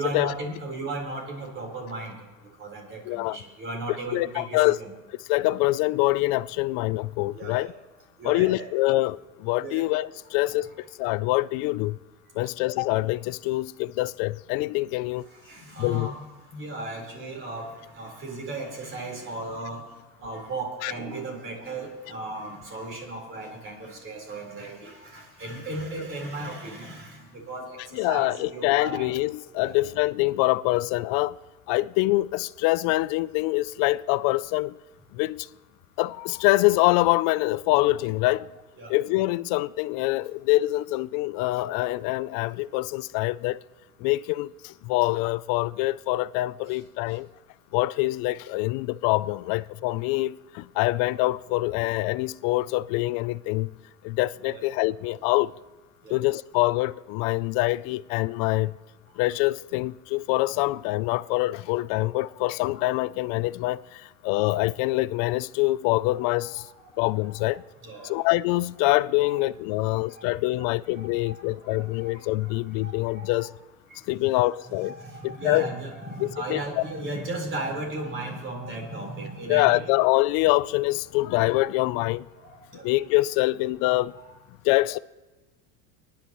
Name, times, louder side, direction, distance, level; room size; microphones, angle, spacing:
voice 1, 0.0-2.3 2.6-4.9 7.3-7.7 8.2-8.7 9.6-9.8 10.4-10.5 15.3-19.9 20.2-29.1 29.6-29.9 38.8-38.9 46.7-46.8 47.1-47.2 54.4-54.6 56.0-56.2 66.6-67.0 67.3-68.3 69.2-69.4 69.8-70.7 70.9-73.5 73.9-74.0 74.3-79.8 82.3-82.9 84.2-84.4, right 2 dB, 35° right, 4.1 m, -36 dB
voice 2, 3.1-3.4 4.1-4.8 5.3-7.7 8.2-10.7 11.0-12.0 12.4-15.2 15.8-16.1 20.8-20.9 27.9-31.4 31.7-34.8 35.1-35.5 36.0-38.5 38.9-43.6 44.0-47.3 47.7-53.7 54.0-55.5 56.1-58.8 59.2-66.7 67.0-67.6 68.0-73.5 74.1-75.0 75.2-75.7 76.2-76.8 79.5-82.2 82.8-84.1 84.6-85.0, left 19 dB, 65° left, 0.5 m, -25 dB
28.5 x 10.0 x 3.0 m
supercardioid pair, 130°, 37 cm